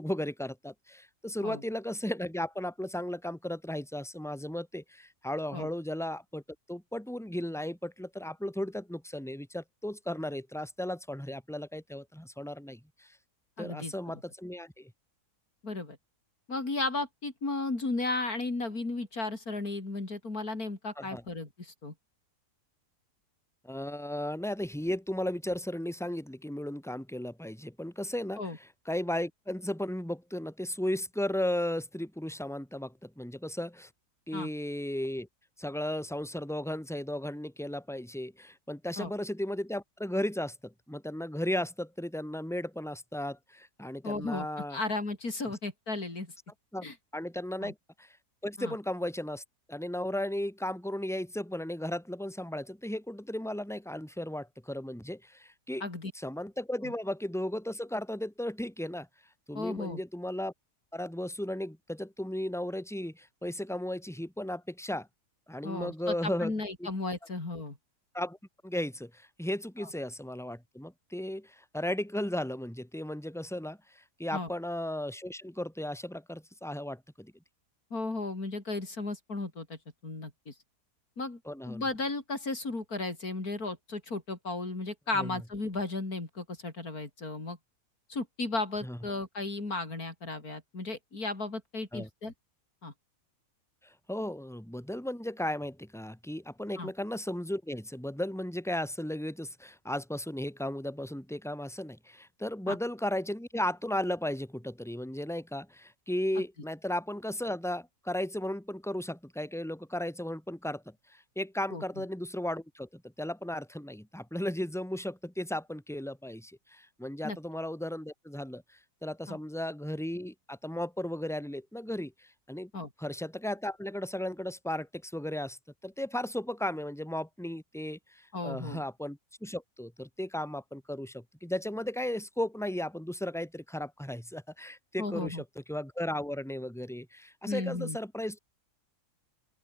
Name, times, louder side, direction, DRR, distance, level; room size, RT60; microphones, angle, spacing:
voice 1, 0.0-6.4 6.7-13.2 13.6-14.9 21.0-21.2 23.6-33.9 34.3-35.3 35.6-44.8 46.7-46.9 47.1-48.2 48.4-49.4 49.7-55.8 56.1-59.1 59.5-60.5 60.9-65.1 65.5-66.5 66.8-66.9 68.1-68.4 68.6-77.3 81.5-81.8 85.1-85.4 88.8-89.0 91.9-92.1 93.8-122.7 123.0-125.6 125.8-138.4, left 1 dB, ahead, 5.1 m, -35 dB
voice 2, 13.6-13.9 15.6-16.0 16.5-21.9 28.4-28.6 34.3-34.5 39.0-39.1 44.0-44.5 44.7-46.3 46.8-46.9 47.6-47.7 48.6-48.7 55.8-56.1 59.5-60.0 65.6-67.8 74.3-74.5 77.9-79.8 80.0-80.5 81.2-81.4 81.7-87.6 88.1-92.3 92.8-92.9 96.8-96.9 102.7-102.8 111.7-111.8 117.2-117.4 119.3-119.4 122.7-122.9 128.3-128.8 135.0-135.4 137.5-138.0, left 3 dB, 65° left, 4.9 m, -35 dB
open air
omnidirectional pair, 1.7 m